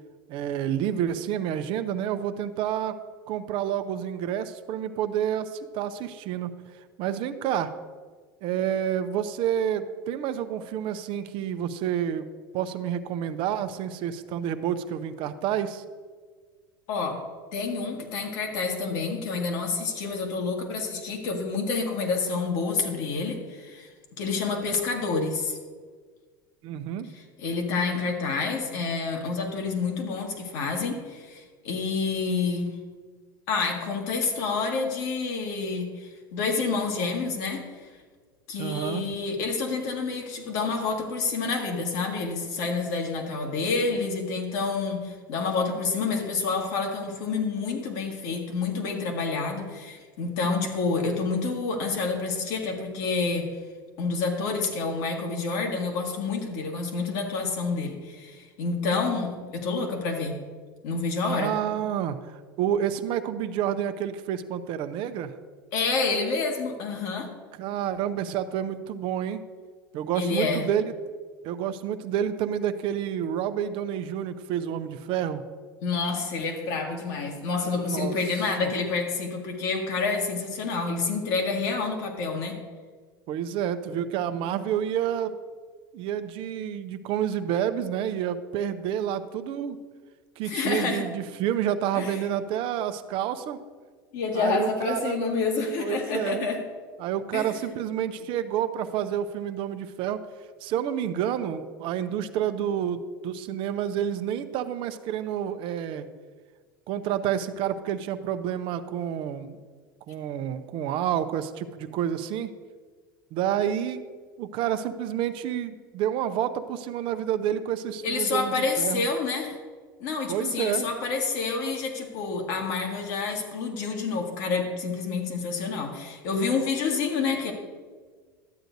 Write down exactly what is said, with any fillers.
é, livre assim a minha agenda, né? Eu vou tentar comprar logo os ingressos para me poder estar assistindo. Mas vem cá, é, você tem mais algum filme assim que você possa me recomendar, sem ser esse Thunderbolts que eu vi em cartaz? Ó, tem um que tá em cartaz também, que eu ainda não assisti, mas eu tô louca pra assistir, que eu vi muita recomendação boa sobre ele, que ele chama Pescadores. Uhum. Ele tá em cartaz, é, uns atores muito bons que fazem, e... Ah, e conta a história de dois irmãos gêmeos, né? Que Aham. eles estão tentando meio que, tipo, dar uma volta por cima na vida, sabe? Eles saem da cidade natal deles e tentam dar uma volta por cima, mas o pessoal fala que é um filme muito bem feito, muito bem trabalhado. Então, tipo, eu tô muito ansiosa pra assistir, até porque um dos atores, que é o Michael B. Jordan, eu gosto muito dele, eu gosto muito da atuação dele. Então, eu tô louca pra ver. Não vejo a hora. Ah, o, esse Michael B. Jordan é aquele que fez Pantera Negra? É, ele mesmo. Aham. Caramba, esse ator é muito bom, hein? Eu gosto Ele muito é. dele. Eu gosto muito dele e também daquele Robert Downey júnior que fez o Homem de Ferro. Nossa, ele é brabo demais. Nossa, eu não consigo perder Nossa. nada que ele participa, porque o cara é sensacional. Ele se entrega real no papel, né? Pois é, tu viu que a Marvel ia, ia de, de comes e bebes, né? Ia perder lá tudo que tinha de, de filme, já tava vendendo até as calças. Ia de Aí o arrasa pra cara, cima mesmo. pois é. Aí o cara simplesmente chegou para fazer o filme do Homem de Ferro. Se eu não me engano, a indústria do, dos cinemas, eles nem estavam mais querendo é, contratar esse cara porque ele tinha problema com, com, com álcool, esse tipo de coisa assim. Daí o cara simplesmente deu uma volta por cima na vida dele com esses Ele filmes do só Homem de Ferro. apareceu, né? Não, e tipo Pois assim, ele só é. apareceu e já, tipo, a Marvel já explodiu de novo. O cara é simplesmente sensacional. Eu vi um videozinho, né, que é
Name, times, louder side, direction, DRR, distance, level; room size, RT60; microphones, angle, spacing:
voice 1, 0.3-3.0 3.3-6.6 7.0-7.7 8.4-12.3 12.5-15.8 26.6-27.1 38.6-39.0 61.3-65.3 67.6-69.4 69.9-70.9 71.4-75.5 77.8-78.2 78.6-78.7 83.3-85.3 85.9-89.8 90.4-93.6 94.3-95.2 95.8-96.5 97.0-100.2 100.6-106.1 106.9-109.6 110.1-112.5 113.3-114.0 114.4-119.1 120.3-120.9, right 10 dB, 50° right, 10 dB, 0.6 m, -29 dB
voice 2, 16.9-17.2 17.5-23.9 24.2-25.6 27.1-32.7 33.5-37.7 38.5-53.5 54.0-60.4 60.8-61.5 65.7-67.3 70.2-70.7 75.8-82.6 90.4-91.1 91.9-92.2 94.1-96.6 97.3-97.5 118.0-119.6 120.0-127.5, left 4 dB, 60° left, 2 dB, 1.7 m, -28 dB
12.5 x 8.9 x 2.7 m, 1.6 s
hypercardioid pair, 80°, 11 cm